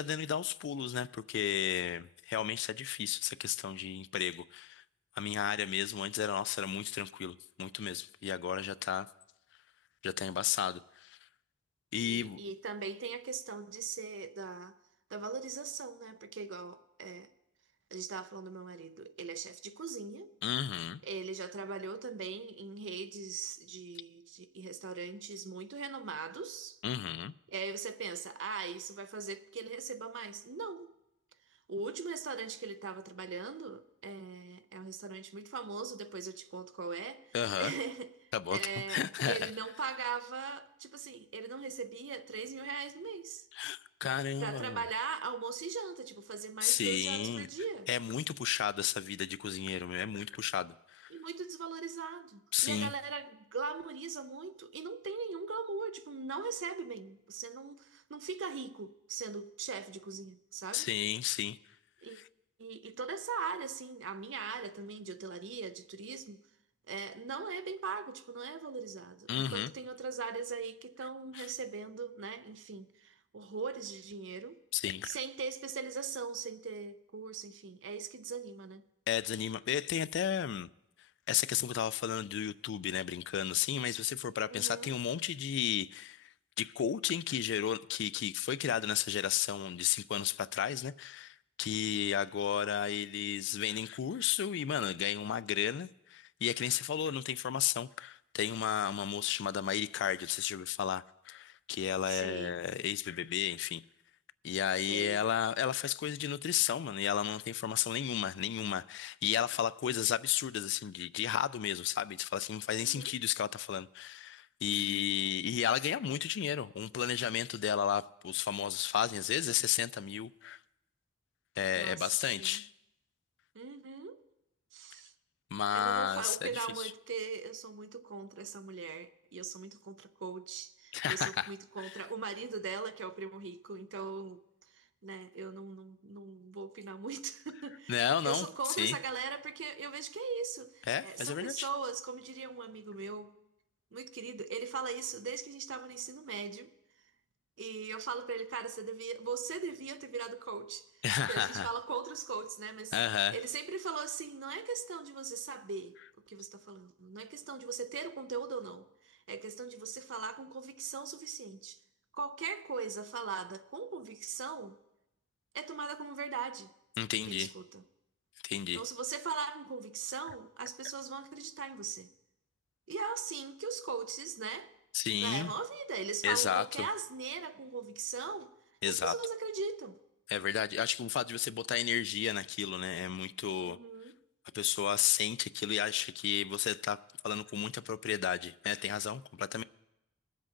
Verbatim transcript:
dando e dar os pulos, né? Porque realmente tá difícil essa questão de emprego. A minha área mesmo, antes era, nossa, era muito tranquilo, muito mesmo. E agora já tá, já tá embaçado. E, E, e também tem a questão de ser da, da valorização, né? Porque igual é, a gente tava falando do meu marido, ele é chefe de cozinha, uhum, ele já trabalhou também em redes de, de em restaurantes muito renomados. uhum, E aí você pensa, ah, isso vai fazer com que ele receba mais. Não. O último restaurante que ele estava trabalhando é, é um restaurante muito famoso, depois eu te conto qual é. aham, tá bom, tá bom. É, ele não pagava, tipo assim, ele não recebia três mil reais no mês pra Caramba, mano. trabalhar almoço e janta, tipo, fazer mais de doze horas por Sim, dia. é muito puxado essa vida de cozinheiro, meu, é muito puxado. E muito desvalorizado. E a Sim, galera glamoriza muito e não tem nenhum glamour, tipo, não recebe bem. Você não, não fica rico sendo chefe de cozinha, sabe? sim, sim. E, e, e toda essa área, assim, a minha área também de hotelaria, de turismo, é, não é bem pago, tipo, não é valorizado. Enquanto Uhum, tem outras áreas aí que estão recebendo, né, enfim, horrores de dinheiro, sim. sem ter especialização, sem ter curso, enfim. É isso que desanima, né? É, desanima. E tem até hum, essa questão que eu tava falando do YouTube, né, brincando assim, mas se você for para pensar, tem um Uhum. monte de, de coaching que gerou, que, que foi criado nessa geração de cinco anos para trás, né, que agora eles vendem curso e, mano, ganham uma grana. E é que nem você falou, não tem formação. Tem uma, uma moça chamada Maíra Cardi, não sei se você já ouviu falar, que ela Sei, é ex-B B B, enfim. E aí sei. ela, ela faz coisa de nutrição, mano, e ela não tem formação nenhuma, nenhuma. E ela fala coisas absurdas, assim, de, de errado mesmo, sabe? Você fala assim, não faz nem Uhum. sentido isso que ela tá falando. E, e ela ganha muito dinheiro. Um planejamento dela lá, os famosos fazem, às vezes é sessenta mil, é, é Nossa, sim. bastante. Uhum. Eu não Mas falo é pegar difícil. muito porque eu sou muito contra essa mulher e eu sou muito contra coach. E eu sou muito contra o marido dela, que é o primo rico. Então, né, eu não, não, não vou opinar muito. Não, Eu sou não, contra essa sim. galera porque eu vejo que é isso. É, É, mas é são verdade. pessoas, como diria um amigo meu, muito querido, ele fala isso desde que a gente estava no ensino médio. E eu falo pra ele, cara, você devia, você devia ter virado coach. Porque a gente fala contra os coaches, né? Mas Aham, ele sempre falou assim: não é questão de você saber o que você está falando, não é questão de você ter o conteúdo ou não, é questão de você falar com convicção suficiente. Qualquer coisa falada com convicção é tomada como verdade por quem entendi, escuta. Então, se entendi. você falar com convicção, as pessoas vão acreditar em você. E é assim que os coaches, né, levam Sim, a vida. Eles falam qualquer exato, asneira com convicção e as exato. pessoas acreditam. É verdade. Acho que o fato de você botar energia naquilo, né, é muito. Uhum. A pessoa sente aquilo e acha que você tá falando com muita propriedade. É, tem razão, completamente.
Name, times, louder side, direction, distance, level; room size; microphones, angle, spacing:
voice 1, 0.0-4.8 5.2-9.1 10.0-11.2 11.9-12.4 20.4-21.0 26.8-27.3 37.3-37.7 38.3-38.6 38.9-39.5 43.6-44.8 46.6-47.5 47.9-51.1 52.5-52.9 60.7-61.6 62.1-62.3 69.3-69.7 71.3-71.5 74.7-75.2 79.1-80.7 81.3-86.3 86.6-103.8 104.4-120.6 121.6-122.7 125.5-126.9 130.9-131.5 131.8-132.0 137.9-138.5 138.8-139.0 140.9-141.7 151.0-151.7 152.9-153.4 167.0-167.5 168.4-168.8 174.9-175.5 176.2-176.9 178.8-179.1 180.3-183.8 184.5-189.6, left 10 dB, 65° left, 0.3 m, -33 dB
voice 2, 12.0-14.7 15.1-17.3 17.9-20.3 21.0-26.8 27.5-30.9 31.7-37.2 37.6-38.1 38.5-43.4 44.4-47.9 51.1-60.9 62.0-62.2 62.6-66.4 66.9-74.6 75.0-78.8 84.5-84.9 102.1-102.6 104.9-105.2 112.8-113.1 114.6-115.1 121.8-122.1 122.3-122.6 123.5-124.2 124.7-125.1 125.7-134.4 134.8-143.3 143.9-146.7 147.6-150.8 151.3-153.0 153.3-156.0 156.3-161.8 162.1-164.8 165.5-166.7 167.1-167.8 168.7-172.1 172.9-174.7 175.2-178.5 178.8-180.0 183.6-184.1, right 5 dB, 70° right, 0.6 m, -40 dB
21.0 x 7.5 x 3.8 m
head